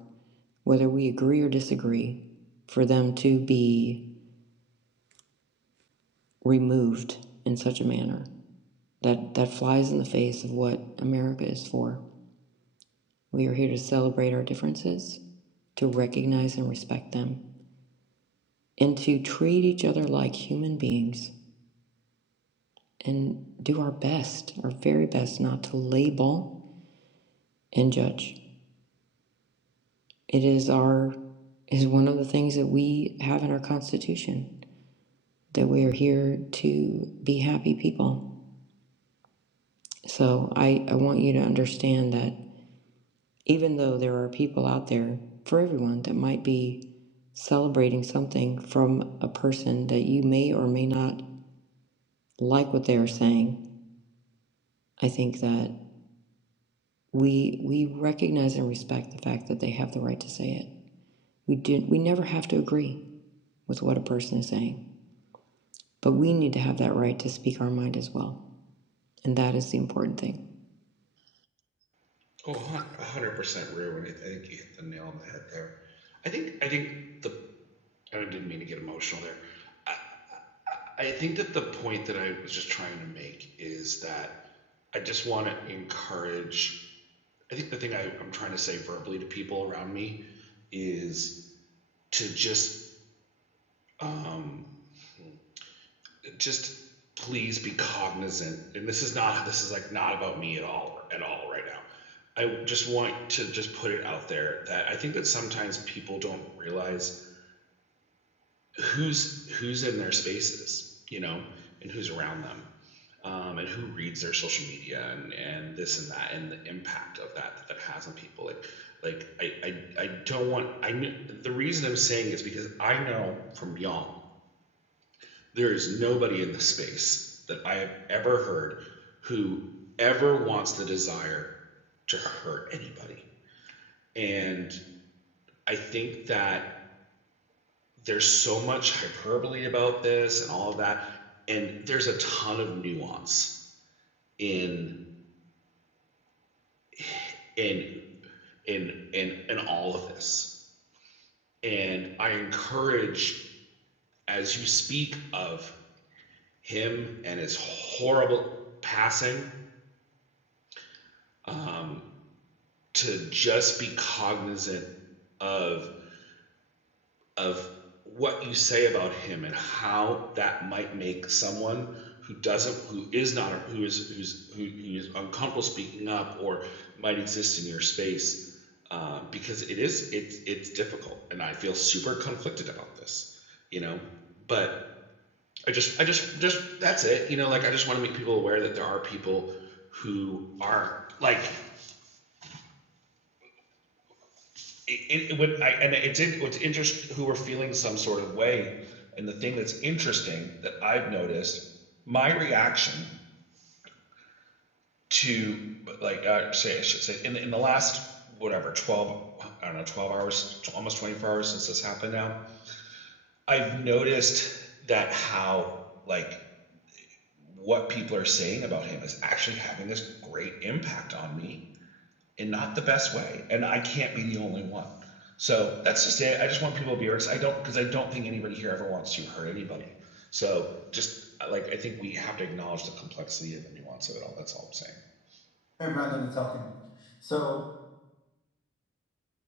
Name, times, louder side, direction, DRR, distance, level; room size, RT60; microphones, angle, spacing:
voice 1, 0.7-2.2 2.7-4.0 6.4-7.2 7.5-8.3 9.0-12.0 13.3-15.2 15.8-17.4 18.8-21.3 23.0-26.4 27.7-28.3 30.3-31.2 31.7-34.5 35.5-38.2 40.0-42.3 43.5-45.2 45.5-46.8 47.4-51.2 52.4-53.6 55.0-55.7 57.1-60.6 61.5-63.0 63.7-64.8 66.0-68.4 69.2-70.4, right 4 dB, 60° right, 17 dB, 0.5 m, -25 dB
voice 2, 72.4-75.7 76.2-76.9 77.2-77.3 78.1-80.0 80.3-80.4 80.7-83.3 83.6-84.3 84.9-86.7 87.5-90.1 90.7-91.3 92.1-92.7 94.0-94.6 95.0-95.8 96.2-96.7 97.2-107.1 108.7-112.6 113.2-124.1 125.2-127.2 127.5-129.6 130.0-131.5 132.1-133.2 133.6-133.8 134.1-134.8 135.7-136.6 138.0-141.2 141.5-143.5 144.4-144.9 147.0-150.5 151.6-153.3 154.3-155.7 156.2-156.3 156.6-158.4 158.8-159.5 160.7-161.0 161.5-162.0 162.9-164.8 165.4-166.3 167.4-167.7 168.1-178.4 178.9-184.0 184.5-184.7 185.7-190.9 191.2-191.9 192.4-192.6 194.6-201.6 202.1-203.1 204.2-204.3 205.1-208.0 208.3-213.2 213.5-215.7 216.1-216.2 216.9-217.0 217.4-221.6 222.4-229.9 230.1-230.6 230.9-231.1 231.4-234.9, right 3 dB, 35° right, 7 dB, 1.1 m, -30 dB
voice 3, 235.8-236.7 237.0-237.7, left 2 dB, 25° left, -4 dB, 3.0 m, -31 dB
15.5 x 6.4 x 5.4 m, 1.0 s
head